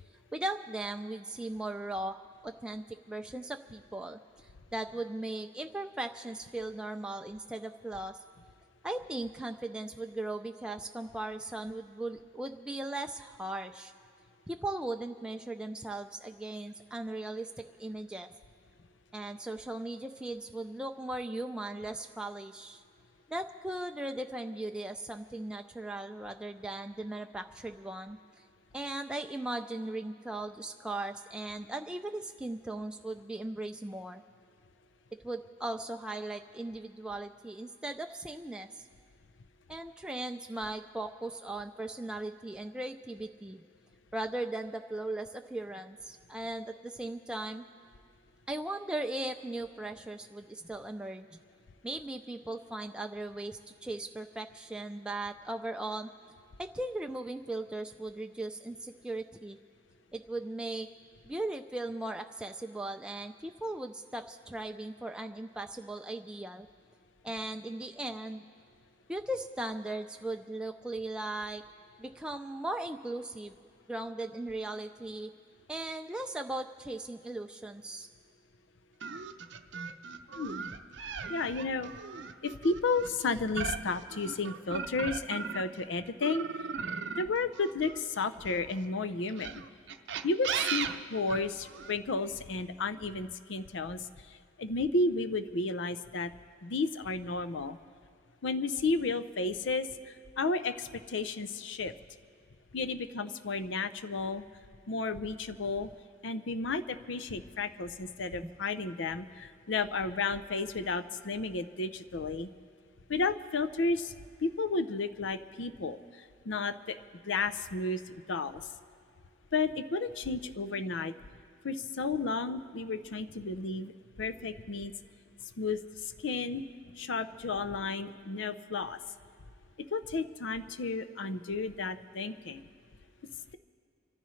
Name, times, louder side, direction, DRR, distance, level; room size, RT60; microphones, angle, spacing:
voice 1, 0.3-8.2 8.8-13.9 14.5-18.3 19.1-22.8 23.3-28.2 28.7-34.2 35.1-38.8 39.7-43.6 44.1-47.6 48.5-51.3 51.8-56.1 56.6-59.6 60.1-60.9 61.2-66.7 67.2-68.4 69.1-71.6 72.0-73.6 73.9-75.3 75.7-78.1, right 2 dB, 5° right, 4 dB, 0.3 m, -38 dB
sound 1, 79.0-85.8 86.2-88.6 89.3-91.9, right 6 dB, 65° right, 0.6 m, -37 dB
voice 2, 81.3-81.9 82.4-86.5 87.2-89.6 90.2-96.3 96.6-97.8 98.4-101.9 102.7-104.4 104.9-105.9 106.2-112.5 113.1-114.1 114.4-117.0 117.2-118.6 119.5-121.1 121.6-123.9 124.2-124.9 125.6-126.6 127.0-129.0 129.8-132.6, left 3 dB, 75° left, 12 dB, 0.6 m, -33 dB
26.0 x 14.0 x 3.2 m, 2.3 s
head